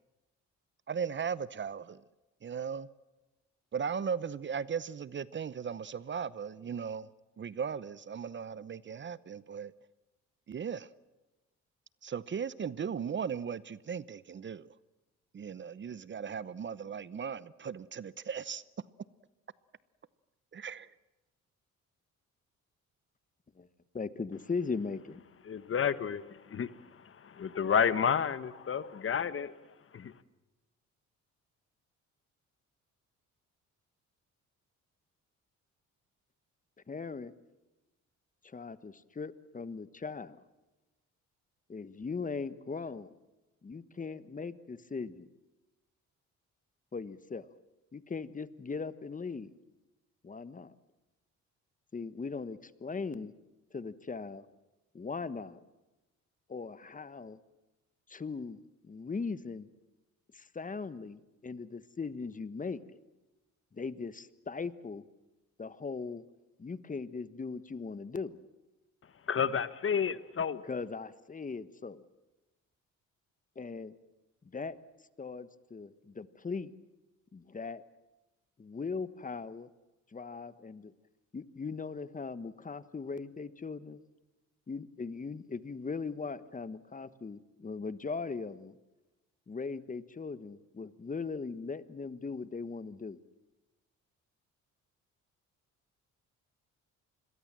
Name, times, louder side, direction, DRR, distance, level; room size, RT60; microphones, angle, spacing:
voice 1, 0.9-2.0 2.4-2.9 3.7-7.1 7.4-9.7 10.5-10.9 12.0-14.7 15.3-18.6 20.5-20.9, right 7 dB, 40° right, 18 dB, 0.8 m, -37 dB
voice 2, 23.9-25.2 36.9-37.3 38.4-40.4 41.7-43.1 43.6-45.3 46.9-47.5 47.9-49.5 50.2-50.7 51.9-53.3 53.7-54.4 54.9-55.6 56.5-57.4 58.1-59.7 60.3-62.8 63.7-65.0 65.6-66.2 66.6-68.4 70.6-72.0 73.5-73.9 74.5-74.8 75.2-76.7 77.3-77.8 78.6-79.7 80.1-80.9 81.3-84.0 84.7-88.8 89.5-93.2, left 4 dB, 25° left, 14 dB, 1.3 m, -39 dB
voice 3, 25.5-29.6 29.9-30.1 69.3-70.6, left 7 dB, 45° left, 14 dB, 1.4 m, -31 dB
27.5 x 22.0 x 7.6 m, 1.1 s
cardioid pair, 90°, 30 cm